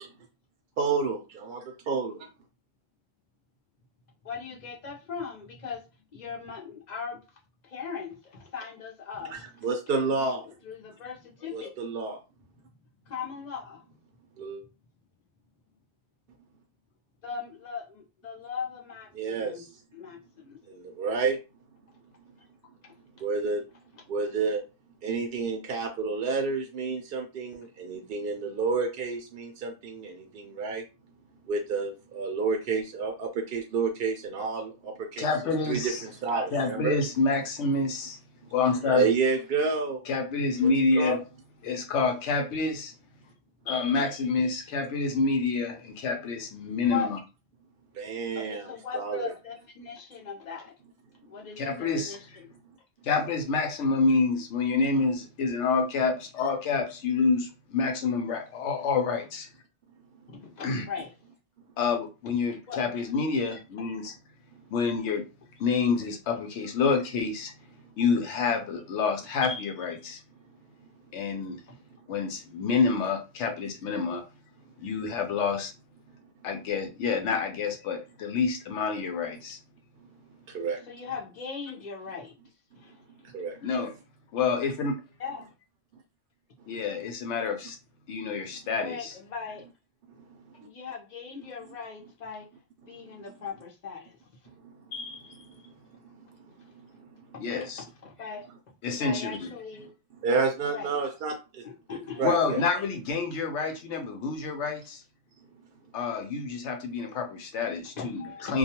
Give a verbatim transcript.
Total. I want the total. Where do you get that from? Because your our parents signed us up. What's the law? Through the birth certificate. What's the law? Common law. Mm. The, the, the law of the maxims. Yes. Maxims. Right? Where the, where the, anything in capital letters means something, anything in the lowercase means something, anything, right? With the uh, lowercase, uh, uppercase, lowercase, and all uppercase, Capitis, three different styles. Capitis, Maximus. Well, I'm sorry. There you go. Capitis What's Media. It it's called Capitis uh, Maximus, Capitis Media, and Capitis Minima. Bam. Okay, so what's the definition of that? What is Capitis? Capitis Maxima means when your name is, is in all caps, all caps, you lose maximum right, all, all rights. Right. Uh, when your Capitis Media means when your names is uppercase, lowercase, you have lost half your rights. And when it's minima, Capitis Minima, you have lost, I guess, yeah, not I guess, but the least amount of your rights. Correct. So you have gained your rights. Correct. No, well, it's a, yeah. yeah, it's a matter of, you know, your status. By, by, you have gained your rights by being in the proper status. Yes. But essentially. Yeah, it's not, right. no, it's not. It's, right, well, yeah. not really gained your rights. You never lose your rights. Uh, you just have to be in a proper status to claim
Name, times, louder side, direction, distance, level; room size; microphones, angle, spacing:
voice 1, 0.8-2.3 9.3-10.5 11.5-12.2 14.4-14.6 19.1-19.6 20.7-21.4 23.2-23.6 24.1-24.6 25.0-30.8 31.5-35.3 35.7-35.9 36.2-37.0 38.8-40.0 41.0-41.2 48.0-48.7 48.9-49.3 80.5-80.8 83.3-83.5 90.6-90.7 100.2-101.6 102.2-102.6, right 4 dB, 65° right, 0.7 m, -29 dB
voice 2, 4.2-5.8 6.1-7.2 7.6-9.5 9.9-11.9 13.0-13.8 17.2-19.6 19.9-20.6 46.9-47.1 48.3-50.7 51.3-52.4 60.3-61.1 62.7-62.8 63.5-63.6 71.7-71.8 77.8-77.9 80.8-82.4 85.2-85.5 88.7-89.7 90.6-92.4 92.8-94.4 97.3-97.6 98.0-98.5 98.9-99.9 100.6-101.0 101.6-102.3 108.0-108.6, left 6 dB, 45° left, 0.7 m, -39 dB
voice 3, 35.2-36.0 36.5-38.2 38.5-39.1 40.1-41.2 41.6-42.9 43.7-47.2 51.6-52.2 53.0-59.5 60.6-60.8 61.8-64.1 64.7-65.2 65.6-67.5 68.0-70.2 71.1-71.6 72.1-74.3 74.8-75.7 76.4-79.6 83.6-83.9 84.3-85.0 86.7-87.8 88.1-89.1 94.9-95.3 97.4-97.8 98.8-99.5 102.2-105.0 105.9-108.6, left 4 dB, 80° left, 0.9 m, -28 dB
2.3 x 2.2 x 2.8 m
omnidirectional pair, 1.2 m